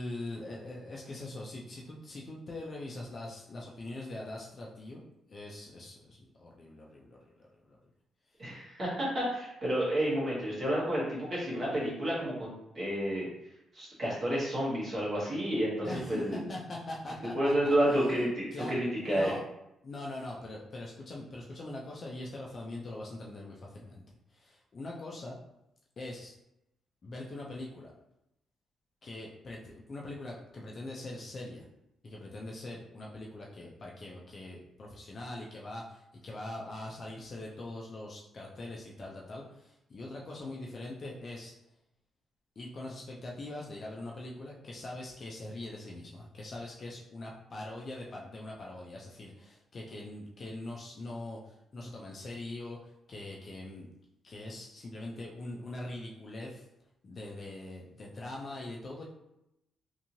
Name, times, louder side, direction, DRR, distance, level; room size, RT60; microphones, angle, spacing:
voice 1, 0.0-7.8 15.8-17.5 17.9-18.8 19.1-19.4 19.8-24.0 24.3-25.4 26.0-26.4 27.0-27.9 29.0-31.7 32.0-41.5 42.6-53.9 54.2-56.6 57.0-59.0, left 2 dB, 30° left, -2 dB, 0.3 m, -42 dB
voice 2, 8.4-13.3 13.7-16.4 17.3-19.3, right 1 dB, 30° right, -7 dB, 1.2 m, -30 dB
2.9 x 2.6 x 2.6 m, 0.85 s
cardioid pair, 180°, 0 cm